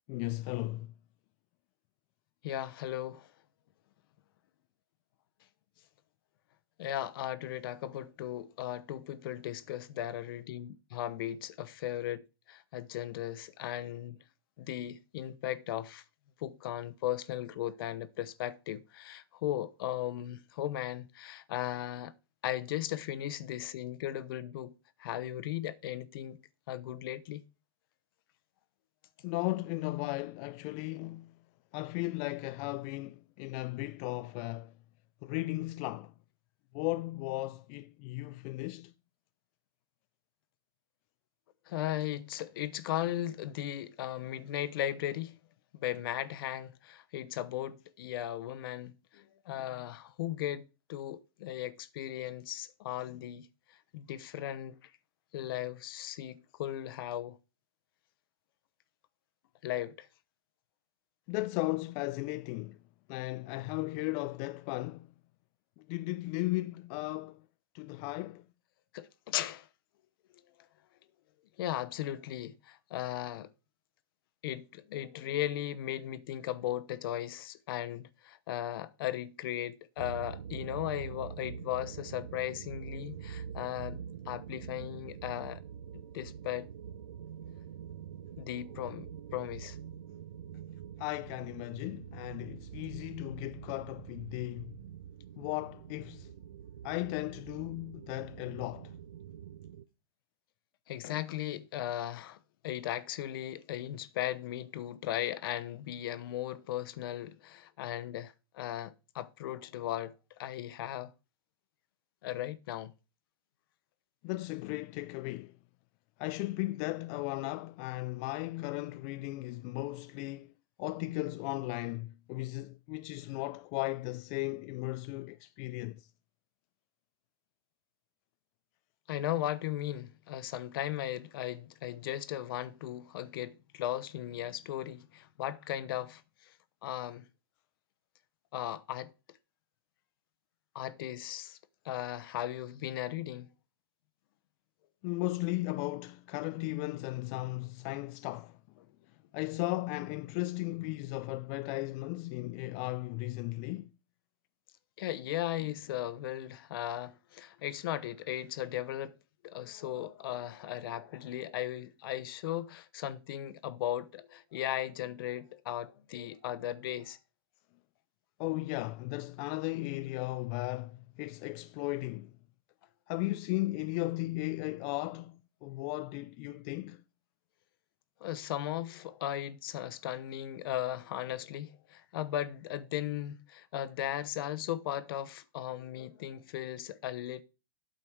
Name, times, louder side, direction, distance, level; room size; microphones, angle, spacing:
voice 1, 0.1-0.9 29.2-31.3 31.7-34.7 35.2-36.1 36.7-38.9 61.3-62.8 63.1-65.1 65.9-67.4 67.7-68.4 91.0-94.7 95.4-96.3 96.8-98.9 114.2-115.5 116.2-120.5 120.8-126.1 145.0-148.6 149.3-153.9 168.4-172.3 173.1-177.0, left 20 dB, 45° left, 0.4 m, -36 dB
voice 2, 2.4-3.3 6.8-14.2 14.6-16.0 16.4-22.1 22.4-24.7 25.0-26.4 26.7-27.4 41.7-45.4 45.7-54.8 55.3-57.4 59.6-60.1 68.9-69.7 71.6-73.5 74.4-85.6 86.1-86.7 88.4-89.8 100.9-102.4 102.6-110.1 110.4-111.1 112.2-112.9 129.1-136.5 136.8-137.3 138.5-139.1 140.7-141.6 141.8-143.5 155.0-159.1 159.4-167.2 178.2-187.4, left 12 dB, 65° left, 0.9 m, -37 dB
sound 1, 80.0-99.8, right 8 dB, 90° right, 0.7 m, -45 dB
8.8 x 7.0 x 4.6 m
hypercardioid pair, 120°, 13 cm